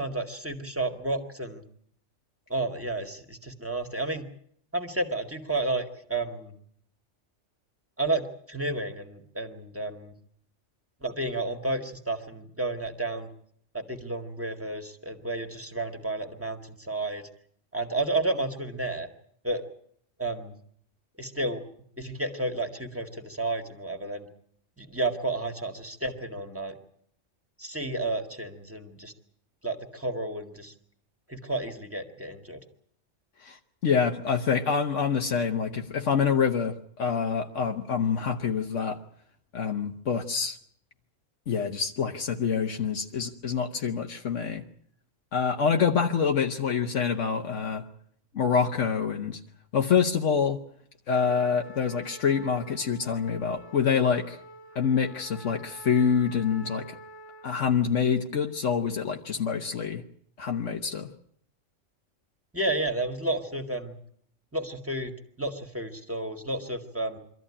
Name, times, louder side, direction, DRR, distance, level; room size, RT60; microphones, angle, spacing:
voice 1, 0.0-1.6 2.5-4.3 4.7-6.5 8.0-10.1 11.0-13.3 13.7-17.3 17.7-19.1 19.4-19.6 20.2-20.6 21.2-21.6 22.0-24.3 24.8-26.8 27.6-29.1 29.6-30.7 31.3-32.6 62.5-64.0 64.5-67.2, right 2 dB, 10° right, 5 dB, 2.0 m, -31 dB
voice 2, 33.4-39.0 39.5-40.6 41.5-44.6 45.3-47.9 48.3-49.4 49.7-50.6 51.1-54.4 54.7-57.0 57.4-60.0 60.4-61.1, left 6 dB, 75° left, 3 dB, 1.4 m, -26 dB
Trumpet, 51.1-57.7, equal, 10° left, 2.2 m, -48 dB
24.5 x 14.0 x 9.9 m, 0.67 s
omnidirectional pair, 1.3 m